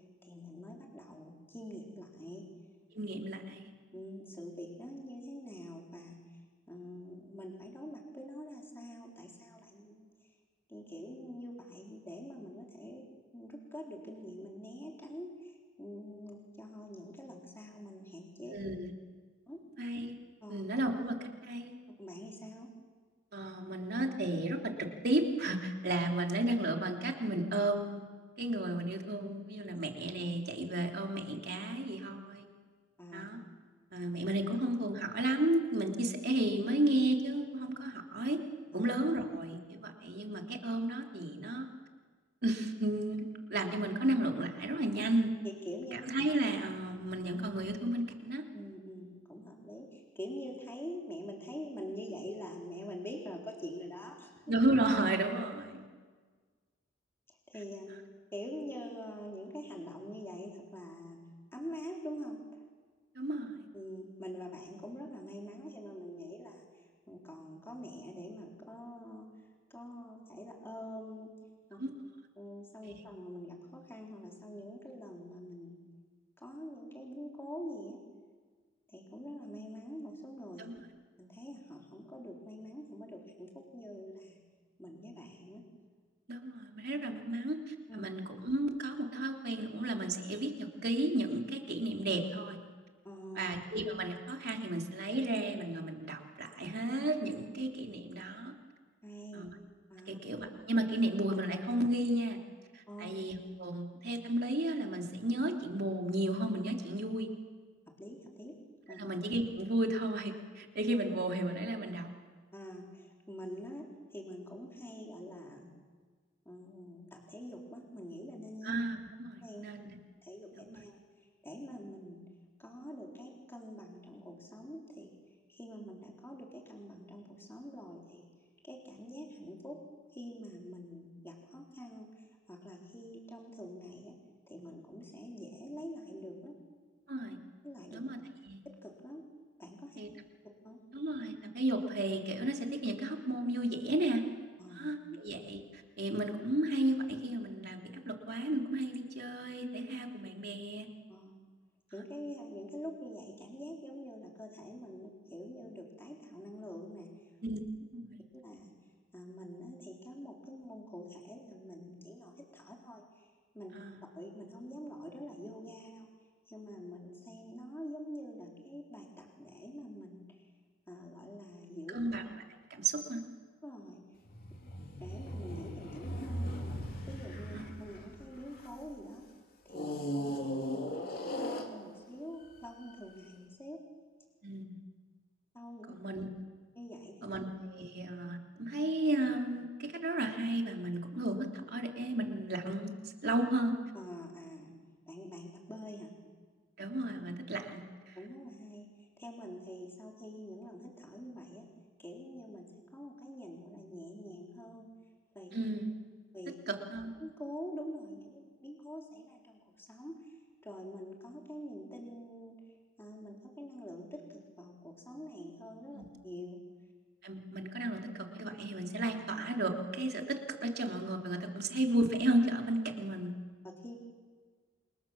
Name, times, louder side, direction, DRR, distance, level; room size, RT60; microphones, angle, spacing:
voice 1, 0.2-2.4 3.9-6.2 6.7-10.1 10.7-13.0 13.3-18.5 19.5-19.6 20.4-20.6 22.0-22.7 33.0-33.3 38.7-38.9 45.4-46.0 48.5-54.4 57.5-57.9 58.3-61.2 61.5-62.4 63.7-66.7 67.1-69.3 69.7-71.3 71.7-71.8 72.4-75.8 76.4-78.0 78.9-80.6 81.2-84.4 84.8-85.6 87.9-88.1 93.0-93.5 99.0-99.5 99.9-100.2 102.9-103.1 107.9-108.5 108.9-109.0 112.5-113.8 114.1-115.7 116.5-118.7 119.4-119.7 120.2-121.0 121.4-122.2 122.6-125.1 125.5-128.2 128.6-129.8 130.1-132.1 132.5-134.1 134.5-136.5 137.6-138.0 138.8-139.2 139.6-140.0 140.6-140.8 144.6-144.9 151.1-151.4 151.9-157.1 158.4-158.7 159.1-163.3 163.5-163.8 164.2-166.1 166.5-170.4 170.9-171.9 173.6-174.0 175.0-176.6 177.1-179.3 179.6-183.8 185.5-185.9 186.8-187.3 193.9-194.7 195.1-196.1 198.1-201.7 202.0-204.9 205.3-205.6 206.3-206.6 207.2-210.1 210.6-212.5 213.0-216.6 223.6-224.0, equal, 10° left, -1 dB, 3.9 m, -46 dB
voice 2, 2.9-3.7 18.5-18.9 19.8-20.1 20.5-21.7 23.3-28.0 28.4-32.5 33.1-33.4 33.9-38.4 38.7-41.7 42.4-43.2 43.5-45.3 45.9-48.4 54.5-55.9 63.1-63.6 71.8-71.9 72.8-73.0 80.6-80.8 86.3-92.6 93.4-98.5 99.3-99.5 100.1-102.4 102.7-107.3 109.0-112.1 118.6-120.0 120.5-120.8 137.1-137.4 137.9-138.2 138.4-138.6 139.9-140.1 140.9-144.2 144.7-150.9 157.4-157.6 157.9-158.2 163.7-164.0 171.9-172.2 172.7-173.2 177.5-177.7 184.4-184.8 185.9-186.3 187.2-192.9 193.2-193.7 196.8-198.2 205.5-205.9 206.7-207.1 215.9-216.0 217.2-223.3, right 1 dB, 55° right, 2 dB, 3.4 m, -33 dB
sound 1, 174.3-179.0 179.7-182.2 182.9-183.0, equal, 50° left, 3.1 m, -38 dB
28.5 x 28.0 x 7.4 m, 1.5 s
head